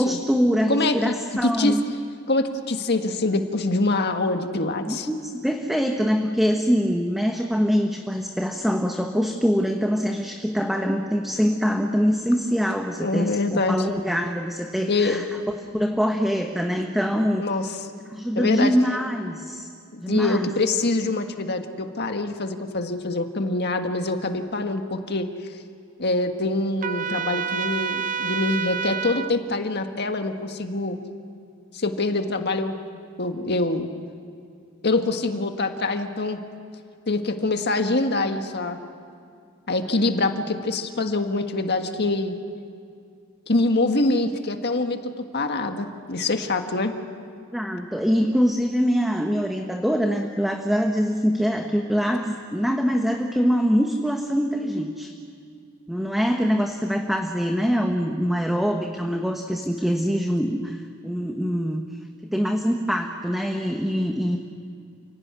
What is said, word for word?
postura, como respiração. É que tu te, como é que tu te sente assim depois de uma aula de Pilates? Perfeito, né? Porque assim, mexe com a mente, com a respiração, com a sua postura. Então, assim, a gente que trabalha muito tempo sentado, então é essencial você ter é esse corpo alongado, você ter e... a postura correta, né? Então, nossa, ajuda é verdade. demais. E eu que preciso de uma atividade, porque eu parei de fazer o que eu fazia, fazer uma caminhada, mas eu acabei parando porque é, tem um trabalho que ele me, ele me requer todo o tempo estar ali na tela, eu não consigo, se eu perder o trabalho, eu, eu, eu não consigo voltar atrás, então tenho que começar a agendar isso, a, a equilibrar, porque preciso fazer alguma atividade que, que me movimente, porque até o momento eu estou parada, isso é chato, né? Exato, e inclusive minha, minha orientadora, né, do Pilates, ela diz assim que, é, que o Pilates nada mais é do que uma musculação inteligente. Não, não é aquele negócio que você vai fazer, né, um, um aeróbico, é um negócio que, assim, que exige um, um, um que tem mais impacto, né, e, e,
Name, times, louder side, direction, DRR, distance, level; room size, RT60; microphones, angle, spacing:
voice 1, 0.0-1.8 4.9-15.2 15.7-17.4 18.1-19.7 20.0-20.5 47.5-55.1 55.9-64.4, equal, ahead, 3 dB, 1.1 m, -24 dB
voice 2, 0.7-1.2 1.4-1.8 2.3-5.1 13.0-13.8 14.9-15.2 17.4-17.7 18.3-18.7 19.9-25.3 26.0-31.0 31.7-32.7 33.2-33.9 34.8-36.4 37.1-38.8 39.7-42.4 43.5-46.9, left 2 dB, 50° left, 6 dB, 1.7 m, -24 dB
Trumpet, 26.8-29.3, right 7 dB, 40° right, 0.7 m, -28 dB
29.0 x 17.5 x 9.7 m, 2.4 s
head